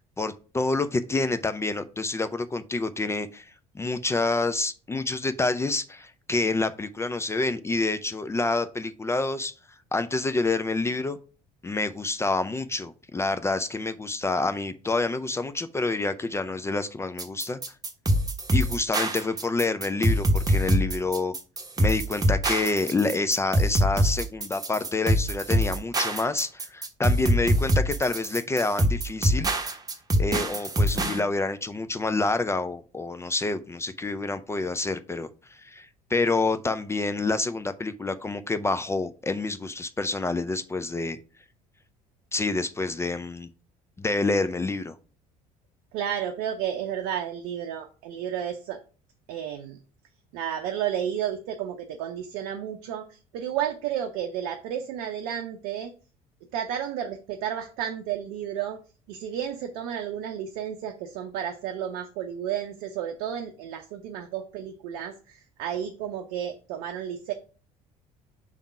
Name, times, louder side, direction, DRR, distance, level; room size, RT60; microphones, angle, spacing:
voice 1, 0.0-9.5 9.9-11.2 11.6-17.6 18.5-21.3 21.8-29.5 30.2-41.2 42.3-43.5 44.0-44.9, left 3 dB, 15° left, 11 dB, 0.4 m, -28 dB
sound 1, 17.2-31.2, right 1 dB, 20° right, 1.1 m, -24 dB
voice 2, 45.9-48.8 49.3-49.8 50.3-55.9 56.5-58.8 59.1-67.3, right 9 dB, 55° right, 4 dB, 0.6 m, -32 dB
4.8 x 3.6 x 5.5 m, 0.37 s
figure-of-eight pair, 55°, 20 cm